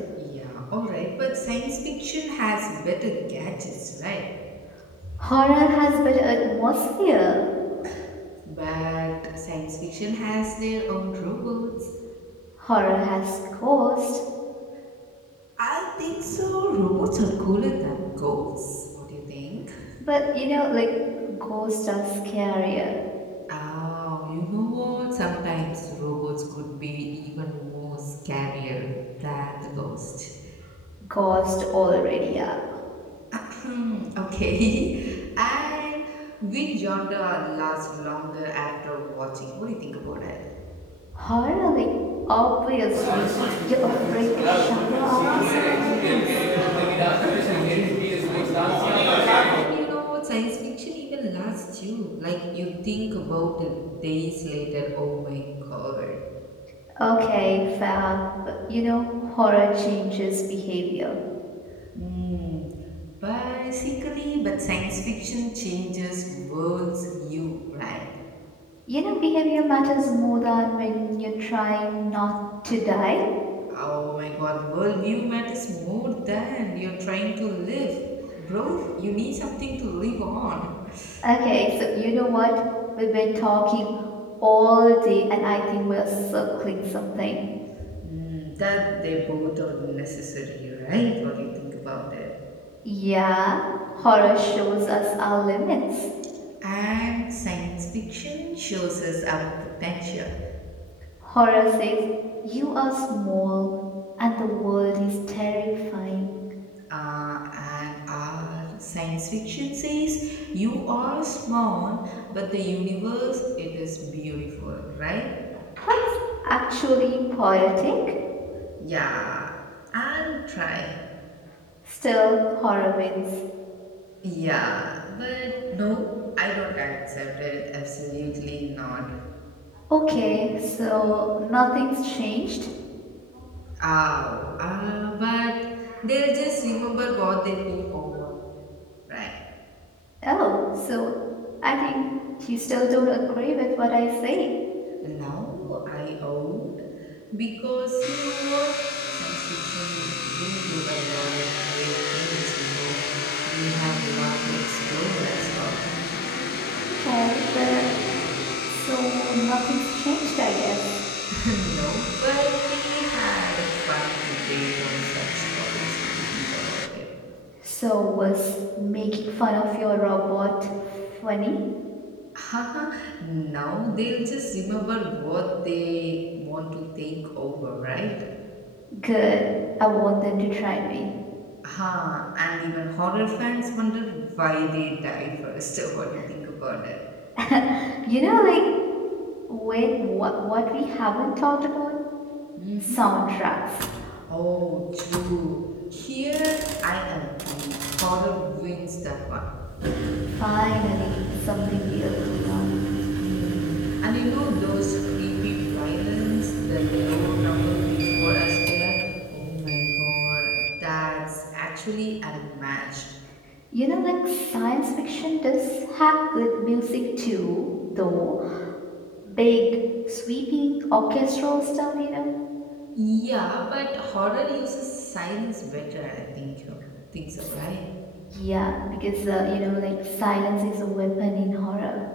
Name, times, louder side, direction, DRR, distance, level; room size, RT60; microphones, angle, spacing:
voice 1, 0.2-4.2 7.8-8.1 8.4-11.7 15.6-18.7 18.9-20.0 23.5-28.9 29.2-30.7 33.3-40.3 46.6-56.2 61.9-62.7 63.2-68.0 73.7-81.2 88.0-92.3 96.6-100.3 106.9-116.1 118.8-119.5 119.9-121.0 124.2-129.2 130.8-130.9 132.9-133.0 133.3-138.4 139.1-139.3 145.0-146.7 147.0-155.8 158.8-158.9 161.3-167.0 172.3-178.2 181.6-187.0 192.6-193.1 194.0-195.6 195.9-199.4 203.2-211.2 211.5-213.1 222.9-226.7 227.1-227.8, right 1 dB, 45° right, -1 dB, 2.2 m, -28 dB
voice 2, 5.2-7.5 12.6-14.2 20.0-23.0 31.1-32.5 41.1-41.9 42.3-43.3 43.7-46.4 57.0-61.2 68.9-72.3 72.6-73.2 81.2-82.6 83.0-84.1 84.4-87.4 92.8-93.6 93.9-96.1 101.2-102.1 102.4-103.7 104.2-106.3 115.9-116.0 116.4-118.2 121.9-123.2 129.9-132.7 140.2-140.6 140.9-141.1 141.6-142.1 142.4-144.5 157.0-157.9 158.9-161.0 167.6-171.6 178.9-179.5 179.8-181.1 187.4-188.6 189.5-191.9 192.9-193.8 199.9-202.8 213.7-217.7 218.0-218.8 219.2-219.7 220.1-222.3 228.3-232.0, equal, 5° left, -4 dB, 3.1 m, -22 dB
sound 1, 42.9-49.6, right 1 dB, 15° right, 1.7 m, -23 dB
sound 2, 148.0-166.9, left 5 dB, 45° left, 0.8 m, -29 dB
sound 3, 193.8-193.9 194.9-195.3 196.2-196.9 197.4-198.1 199.7-210.7, right 4 dB, 70° right, 1.6 m, -27 dB
20.0 x 11.5 x 4.9 m, 2.5 s
head